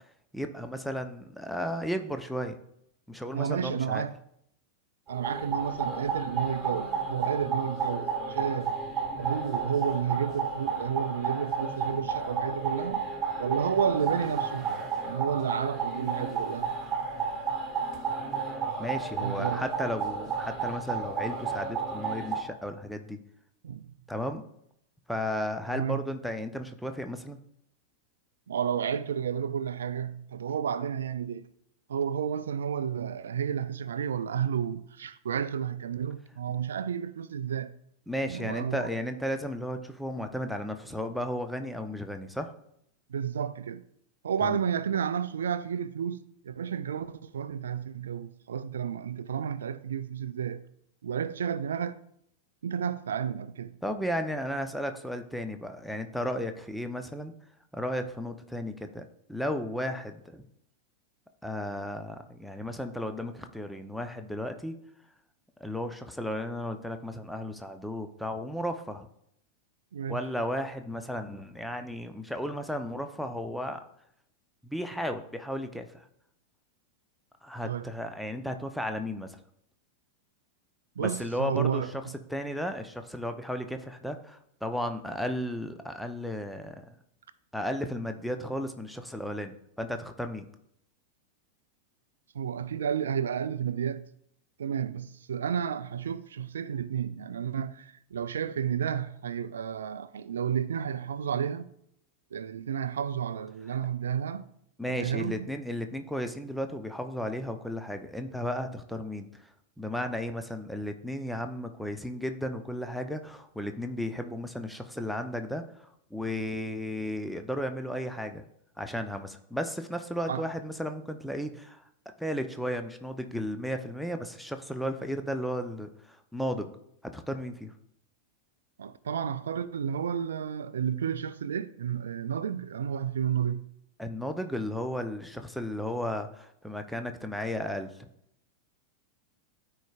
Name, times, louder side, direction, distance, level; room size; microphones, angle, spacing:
voice 1, 0.3-2.6 3.1-4.0 18.8-23.2 24.1-24.4 25.1-27.4 38.1-42.5 44.4-44.6 53.8-57.3 57.7-59.0 59.3-60.4 61.4-64.8 65.6-69.1 70.1-73.8 74.6-76.0 77.4-79.4 81.0-81.9 82.3-86.9 87.5-90.4 104.8-109.3 109.8-118.4 118.8-121.8 122.2-126.8 127.1-127.7 134.0-137.9, equal, ahead, 0.7 m, -34 dB
voice 2, 3.3-4.1 5.1-8.7 9.2-13.1 13.4-14.8 15.0-16.7 19.2-19.6 23.6-23.9 25.7-26.0 28.5-31.5 31.9-37.8 38.3-38.9 43.1-43.8 44.2-50.6 51.0-52.0 52.6-53.8 69.9-70.2 77.6-77.9 81.0-82.1 92.3-94.0 94.6-101.7 102.3-104.5 104.9-105.5 120.3-120.5 128.8-133.7, right 8 dB, 65° right, 0.4 m, -31 dB
sound 1, 5.1-22.4, right 5 dB, 25° right, 1.7 m, -32 dB
13.0 x 4.7 x 2.4 m
figure-of-eight pair, 90°, 0 cm